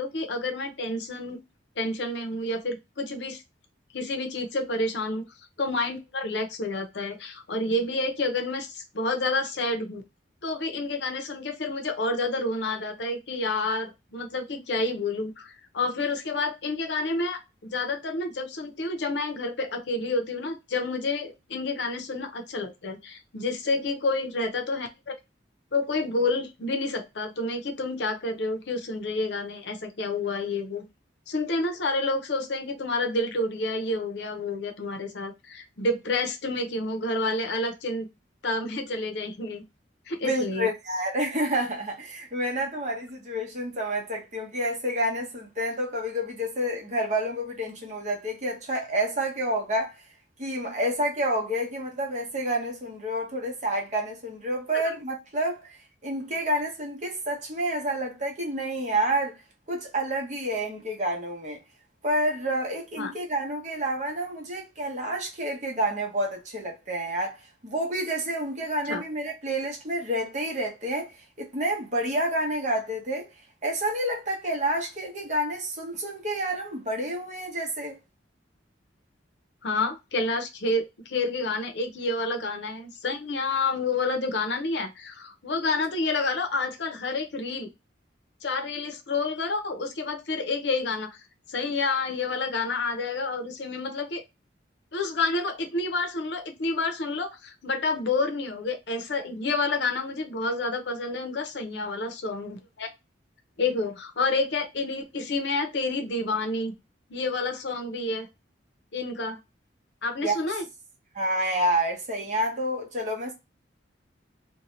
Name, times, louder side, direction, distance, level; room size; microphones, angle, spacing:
voice 1, 0.0-1.4 1.8-3.4 3.9-5.2 5.6-10.0 10.4-25.1 25.7-30.9 31.3-38.1 38.4-39.6 40.1-40.7 63.0-63.1 68.9-69.0 79.6-87.7 88.4-91.2 91.5-94.2 94.9-102.9 103.6-106.7 107.1-108.3 108.9-109.4 110.0-110.7, left 3 dB, 70° left, 0.6 m, -29 dB
voice 2, 40.2-49.9 50.4-55.6 56.0-59.4 59.7-61.6 62.0-73.3 73.6-78.0 110.2-110.3 111.1-113.3, right 1 dB, 40° right, 0.9 m, -29 dB
2.7 x 2.2 x 3.0 m
head